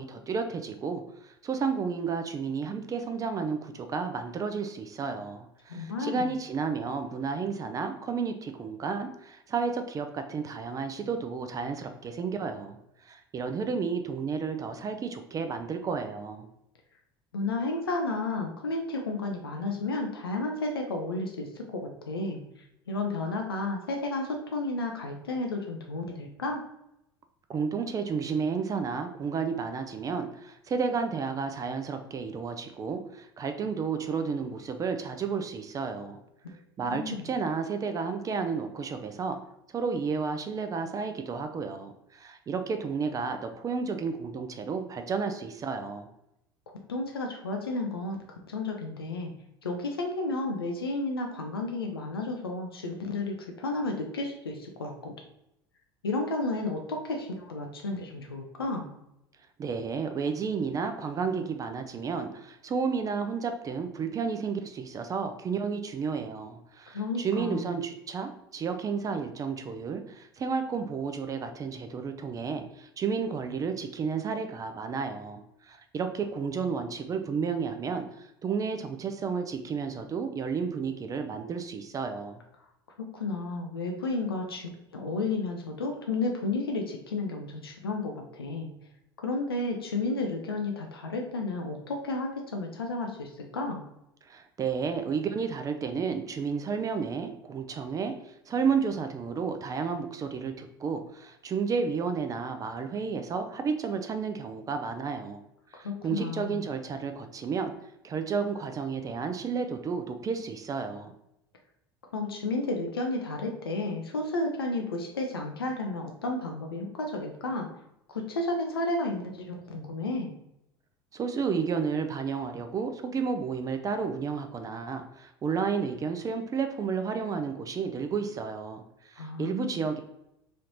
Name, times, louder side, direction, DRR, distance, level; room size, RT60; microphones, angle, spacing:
voice 1, 0.0-16.5 27.5-36.2 36.8-39.4 39.7-46.1 59.6-82.4 94.3-105.4 105.7-107.7 108.0-111.1 121.1-130.0, right 5 dB, 30° right, 7 dB, 0.4 m, -32 dB
voice 2, 5.7-6.3 17.3-22.4 22.9-26.6 36.9-37.3 46.9-48.2 48.5-49.3 49.6-55.1 56.0-58.9 66.9-67.7 83.1-88.7 89.2-93.8 105.7-106.6 112.1-117.7 118.1-120.3 129.2-129.8, left 2 dB, 90° left, 2 dB, 0.4 m, -32 dB
3.1 x 2.5 x 2.9 m, 0.83 s
hypercardioid pair, 70°, 12 cm